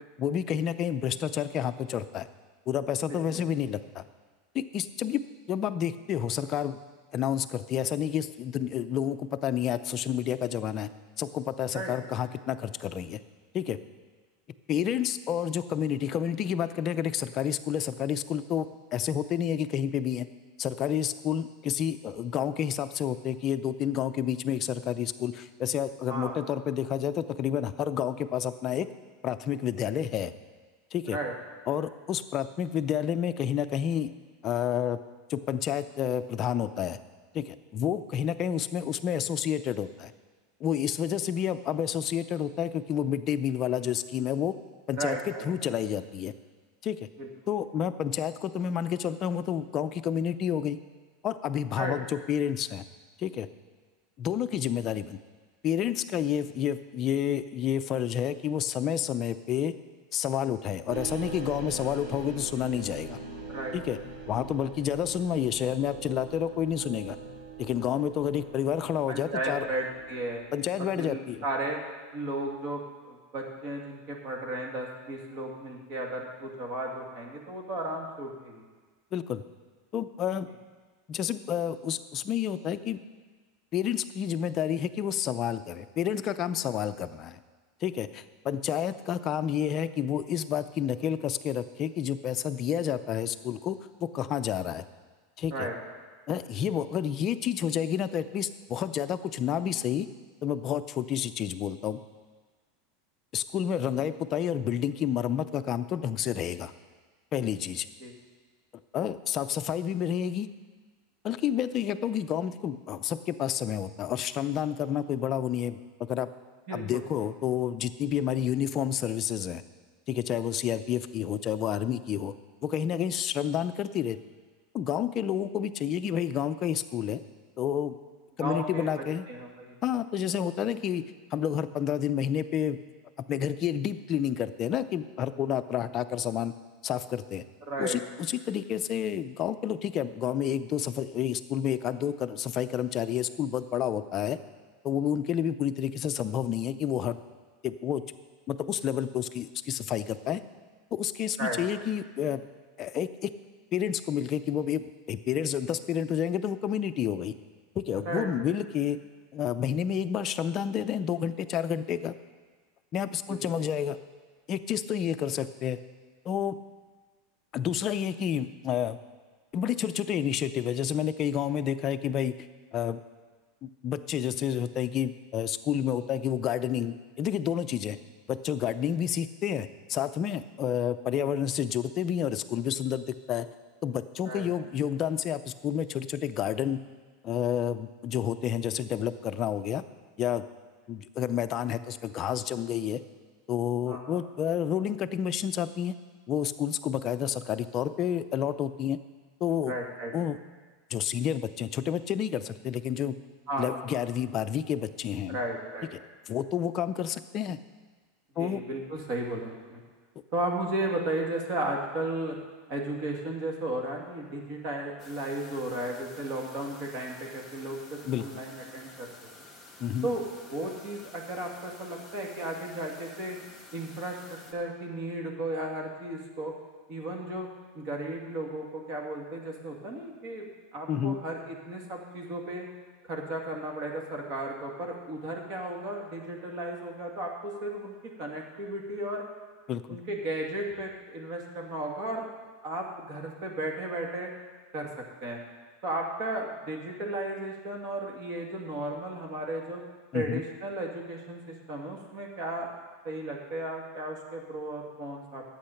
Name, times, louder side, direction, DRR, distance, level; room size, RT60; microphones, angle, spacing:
voice 1, 0.2-2.3 2.7-4.0 4.5-5.2 5.5-6.8 7.1-10.9 11.2-13.2 13.5-13.8 14.7-20.3 20.6-28.9 29.2-30.3 30.9-31.2 31.7-34.1 34.4-35.0 35.3-37.0 37.3-40.1 40.6-44.5 44.9-46.3 46.8-47.1 47.5-50.8 51.2-52.8 53.2-53.5 54.2-55.2 55.6-59.7 60.1-63.2 63.7-64.0 64.3-67.2 67.6-69.7 70.5-71.4 79.1-79.4 79.9-80.5 81.1-83.0 83.7-87.4 87.8-94.8 95.4-95.7 96.3-100.1 100.4-102.0 103.3-106.7 107.3-107.9 108.9-110.5 111.2-116.3 116.7-119.6 120.1-122.3 122.6-124.2 124.7-127.2 127.6-127.9 128.4-129.3 129.8-131.0 131.3-132.8 133.3-136.5 136.8-137.4 137.8-144.4 144.8-147.2 147.6-148.0 148.5-150.4 150.9-152.4 152.8-153.3 153.7-157.3 157.8-159.0 159.3-162.1 162.9-164.0 164.5-165.8 166.2-166.6 167.5-169.0 169.5-172.4 172.7-173.0 173.6-178.0 178.3-183.5 183.8-186.8 187.2-189.8 190.2-190.4 190.9-193.0 193.5-195.9 196.3-199.0 199.4-199.7 200.1-200.4 200.9-203.1 203.6-205.4 206.3-207.6 208.4-208.6 218.0-218.4 219.8-220.1 230.9-231.2 239.7-240.0 250.1-250.4, left 9 dB, 30° left, 11 dB, 0.4 m, -30 dB
voice 2, 3.1-3.4 11.7-11.9 26.1-26.4 31.1-31.3 45.0-45.7 47.2-47.3 51.8-52.0 63.5-63.8 69.1-70.4 70.8-71.8 72.1-72.8 73.1-78.6 95.5-95.8 108.0-108.1 116.7-117.0 128.4-129.8 137.7-138.0 151.4-151.6 158.1-158.3 163.3-163.4 184.3-184.5 193.9-194.2 199.7-200.1 203.5-203.7 205.3-205.9 208.4-209.8 210.3-212.4 212.7-219.1 220.0-223.4 223.7-226.5 226.9-227.5 227.7-232.7 233.0-239.2 239.9-242.3 242.6-244.3 244.7-245.4 245.8-249.8 250.1-252.7 253.0-255.4, right 1 dB, 40° right, 1 dB, 2.1 m, -34 dB
sound 1, 60.9-70.6, right 3 dB, 60° right, 4.3 m, -42 dB
sound 2, 215.0-224.5, left 2 dB, ahead, 1.5 m, -51 dB
12.0 x 8.5 x 5.8 m, 1.4 s
supercardioid pair, 165°, 0 cm